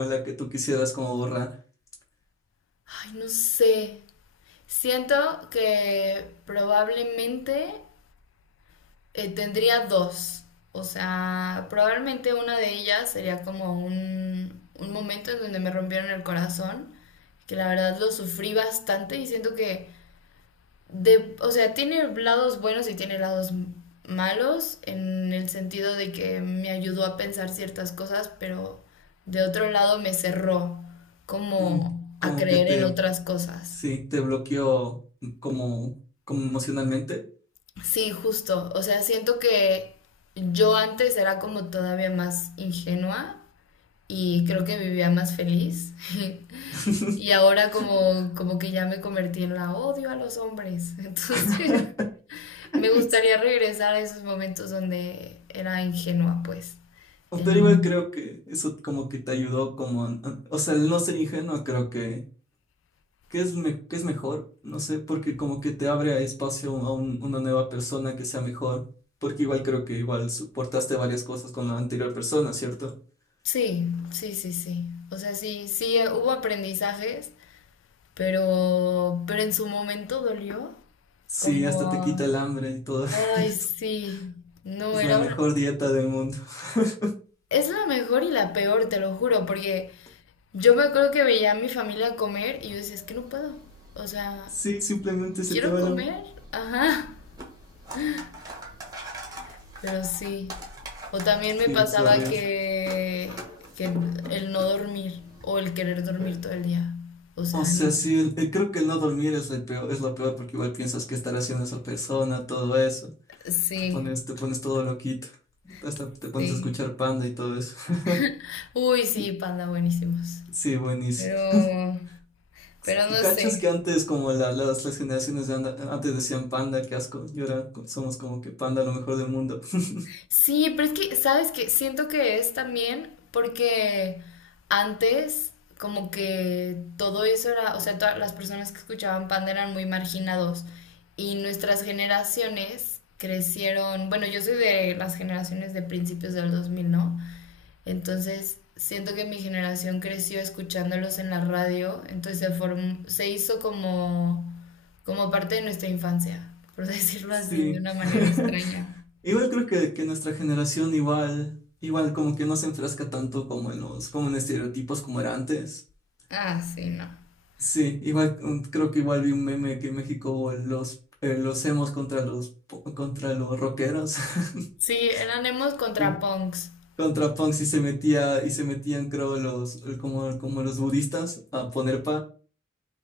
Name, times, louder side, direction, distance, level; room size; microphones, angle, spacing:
voice 1, 0.0-1.5 31.6-31.8 32.2-32.9 33.8-35.9 36.3-37.2 46.7-47.2 51.3-51.8 52.7-53.0 57.3-62.2 63.3-68.8 69.2-72.9 81.3-81.9 82.2-83.5 84.1-84.2 84.9-87.1 94.5-96.0 101.7-102.3 107.5-113.1 113.9-115.3 115.6-118.2 120.6-121.6 123.2-130.1 157.5-158.8 159.2-161.5 161.8-165.8 167.6-170.9 171.2-174.7 175.1-175.2 176.0-176.1 177.0-182.2, left 1 dB, 15° left, 1.0 m, -27 dB
voice 2, 2.9-4.0 4.7-7.9 9.1-10.4 10.7-16.9 17.5-20.0 20.9-28.8 29.3-33.8 37.8-39.9 40.4-43.4 44.1-46.9 47.2-51.8 52.5-56.8 57.3-57.9 73.5-77.3 78.2-80.8 81.4-82.3 83.1-85.4 87.5-90.0 90.5-93.6 94.0-94.6 95.5-97.2 97.9-98.3 99.5-99.6 99.8-100.6 101.1-103.4 103.8-108.0 113.4-114.1 115.7-115.8 116.4-116.8 118.1-120.6 121.2-122.0 122.6-123.6 130.3-134.4 134.7-135.5 135.8-142.9 143.2-147.5 147.9-154.7 155.1-158.9 166.3-167.2 174.9-176.8, left 6 dB, 85° left, 0.3 m, -26 dB
sound 1, 92.3-106.8, right 2 dB, 20° right, 0.9 m, -44 dB
5.5 x 2.7 x 3.3 m
head